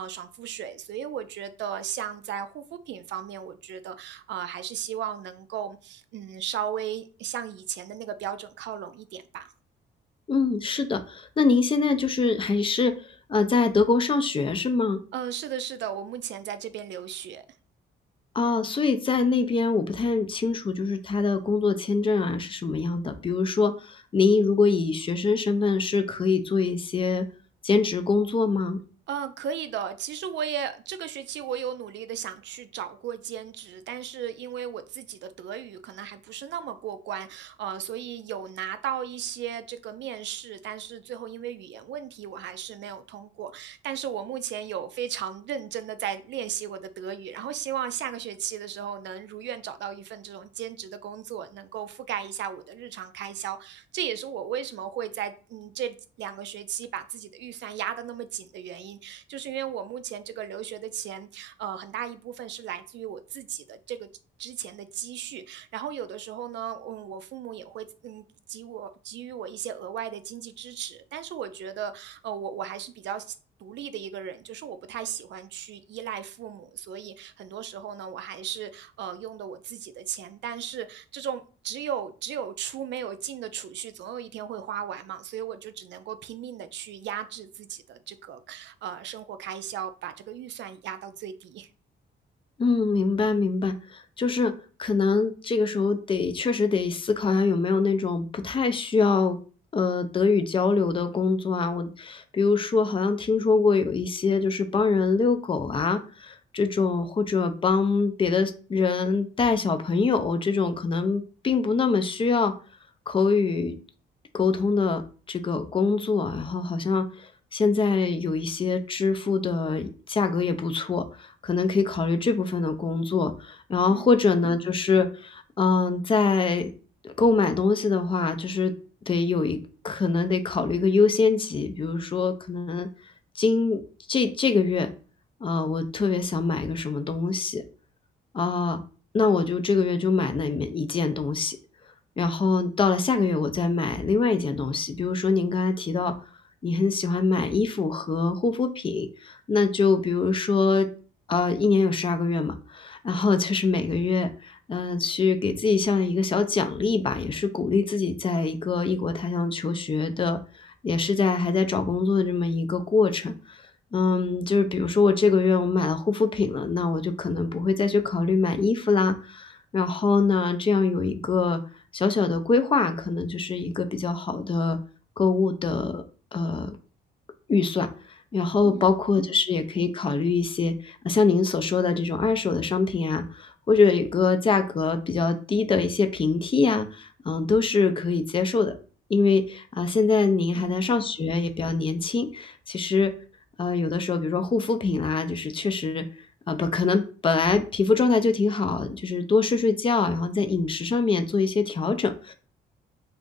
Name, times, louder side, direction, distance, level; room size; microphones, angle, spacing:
voice 1, 0.0-9.5 15.1-17.4 29.1-64.1 64.4-73.3 73.6-91.7 123.9-124.1 178.6-179.0 179.3-179.4 190.5-190.9, right 9 dB, 65° right, 0.4 m, -35 dB
voice 2, 10.3-12.9 13.3-15.0 18.3-27.3 27.6-28.8 92.6-94.5 94.8-99.4 99.7-112.5 113.1-113.7 114.3-115.0 115.3-126.7 127.0-128.7 129.1-129.6 129.8-132.9 133.4-133.8 134.1-134.9 135.4-137.6 138.3-138.8 139.1-141.6 142.2-146.1 146.6-150.9 151.3-171.6 171.9-174.8 175.2-176.0 176.3-176.8 177.5-177.9 178.3-188.8 189.1-193.1 193.6-196.0 196.5-202.3, left 4 dB, 25° left, 0.4 m, -24 dB
2.6 x 2.4 x 3.7 m
cardioid pair, 90°, 20 cm